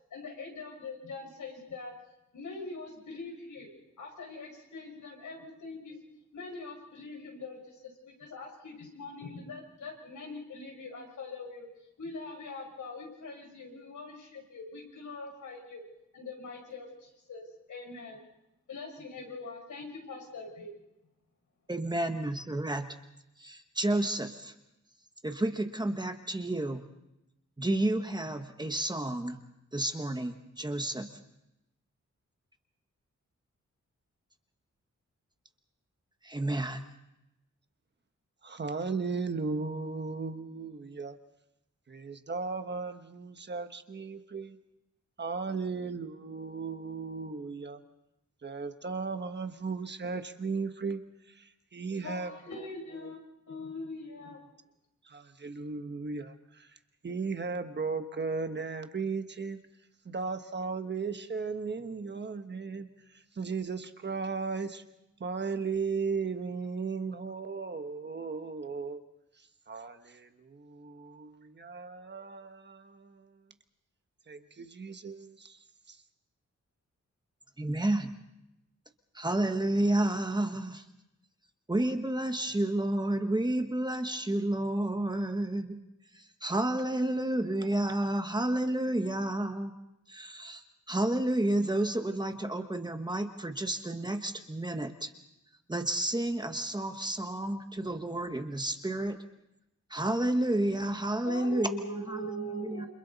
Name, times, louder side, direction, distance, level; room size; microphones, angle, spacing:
voice 1, 0.1-1.9 2.3-3.7 4.0-6.0 6.3-11.7 12.0-15.8 16.1-18.2 18.7-20.7 51.9-53.2 53.5-54.4 101.3-102.9, left 2 dB, 85° left, 5.6 m, -42 dB
voice 2, 21.7-22.9 23.4-24.5 25.2-26.8 27.6-29.4 29.7-31.1 36.2-36.9 77.6-78.1 79.1-80.8 81.7-85.8 86.1-89.7 90.1-95.1 95.7-99.2 99.9-102.9, right 1 dB, 15° right, 1.2 m, -30 dB
voice 3, 38.4-41.2 41.9-44.6 45.2-47.8 48.4-51.0 51.3-52.3 52.6-52.7 55.0-56.7 57.0-59.6 60.0-64.8 65.2-69.0 69.7-73.4 74.3-75.6 75.9-76.0, right 4 dB, 35° right, 1.2 m, -36 dB
29.0 x 27.0 x 4.1 m
wide cardioid pair, 175°, 29 cm